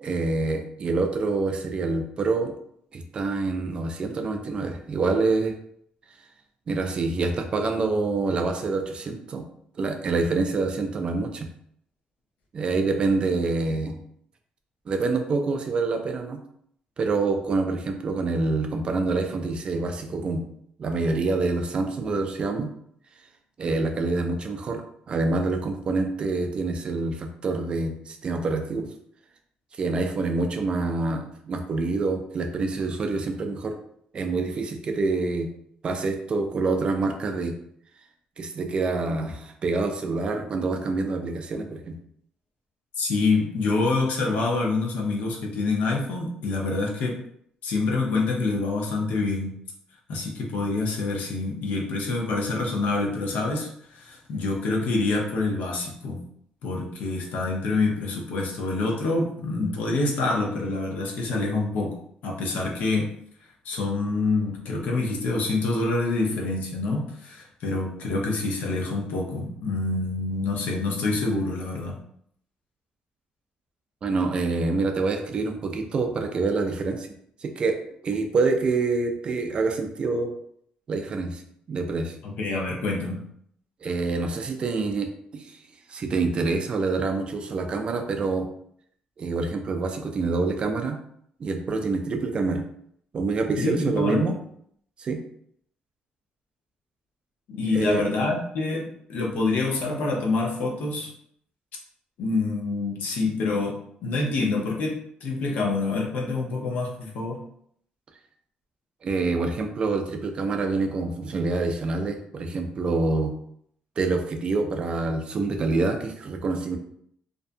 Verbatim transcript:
Eh, y el otro sería el Pro, está en novecientos noventa y nueve. Igual es, mira, si ya estás pagando la base de ochocientos, la, la diferencia de doscientos no es mucha. Eh, ahí depende, depende un poco si vale la pena o no. Pero como por ejemplo con el, comparando el iPhone dieciséis básico con la mayoría de los Samsung o de los Xiaomi, eh, la calidad es mucho mejor. Además de los componentes, tienes el factor de sistema operativo, que en iPhone es mucho más, más pulido, que la experiencia de usuario siempre es mejor. Es muy difícil que te pase esto con las otras marcas de que se te queda pegado al celular cuando vas cambiando de aplicaciones, por ejemplo. Sí, yo he observado a algunos amigos que tienen iPhone y la verdad es que siempre me cuentan que les va bastante bien. Así que podría ser, sí. Y el precio me parece razonable, pero ¿sabes? Yo creo que iría por el básico, porque está dentro de mi presupuesto. El otro mm, podría estarlo, pero la verdad es que se aleja un poco, a pesar que son, creo que me dijiste doscientos dólares de diferencia, ¿no? Pero creo que sí se aleja un poco. Mm, no sé, no estoy seguro, la verdad. Bueno, eh, mira, te voy a escribir un poquito para que veas la diferencia. Así que, y puede que te haga sentido la diferencia de precio. Ok, a ver, cuéntame. Eh, no sé si te, si te interesa o le dará mucho uso a la cámara, pero eh, por ejemplo el básico tiene doble cámara y el Pro tiene triple cámara. Los megapíxeles son lo Igual. mismo, ¿sí? Y la Eh, verdad que lo podría usar para tomar fotos. Mm, sí, pero no entiendo. ¿Por qué triple cámara? A ver, cuéntame un poco más, por favor. eh, por ejemplo, el triple cámara viene con funcionalidades adicionales, por ejemplo, teleobjetivo para el zoom de calidad, que es reconocimiento,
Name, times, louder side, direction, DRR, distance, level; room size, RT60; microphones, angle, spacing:
voice 1, 0.0-2.5 2.9-5.5 6.7-9.5 9.8-11.5 12.5-14.0 14.9-16.4 17.0-20.5 20.8-22.7 23.6-24.8 25.1-28.9 29.8-33.7 34.1-35.5 35.8-37.5 38.4-42.0 74.0-77.1 77.4-77.8 78.0-80.3 80.9-81.4 81.7-82.2 83.8-85.6 85.9-88.5 89.2-91.0 91.4-92.6 93.1-94.4 95.0-95.2 97.7-98.0 109.0-113.3 114.0-116.8, right 3 dB, 40° right, 5 dB, 0.3 m, -26 dB
voice 2, 43.0-47.2 47.6-49.6 50.1-56.2 56.6-62.0 62.2-63.1 63.6-72.0 82.2-83.3 93.6-94.3 97.5-101.1 102.2-107.4, left 3 dB, 75° left, -1 dB, 0.6 m, -26 dB
2.6 x 2.2 x 2.5 m, 0.69 s
cardioid pair, 130°, 3 cm